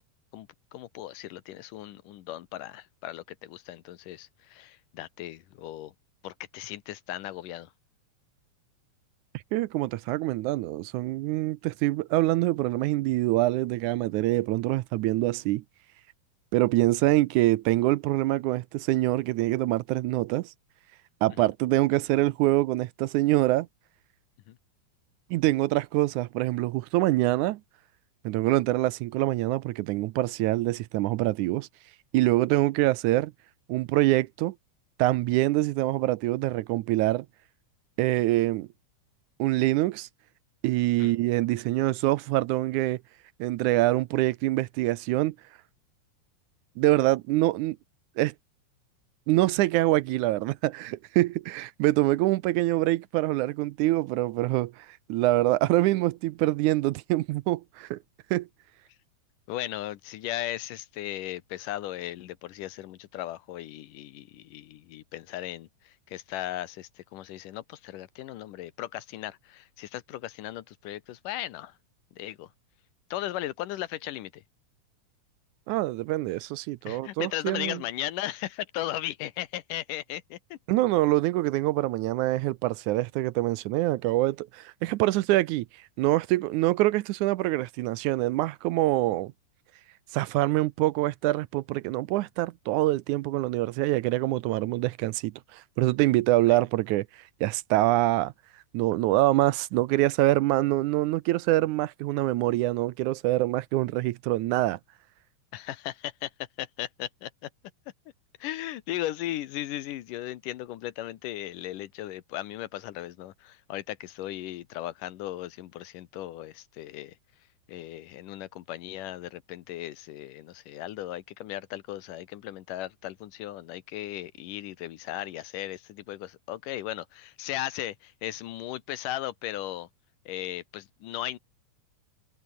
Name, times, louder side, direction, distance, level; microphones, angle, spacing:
voice 1, 0.3-5.9 6.2-7.7 21.4-21.5 24.5-24.6 41.0-41.2 59.5-71.7 72.2-72.5 73.1-74.4 76.9-80.6 96.5-96.6 105.5-106.3 106.6-107.5 108.4-117.2 117.7-129.9 130.3-131.4, left 14 dB, 85° left, 2.7 m, -37 dB
voice 2, 9.5-15.6 16.5-20.5 21.2-23.7 25.3-27.6 28.3-31.7 32.1-33.3 33.7-34.6 35.0-37.3 38.0-38.7 39.4-40.1 40.6-43.0 43.4-45.4 46.8-47.8 48.2-48.3 49.3-58.0 58.3-58.5 75.7-77.8 80.7-85.7 86.0-89.3 90.1-97.1 97.4-98.3 98.7-104.8, right 17 dB, 80° right, 2.0 m, -25 dB
omnidirectional pair, 3.7 m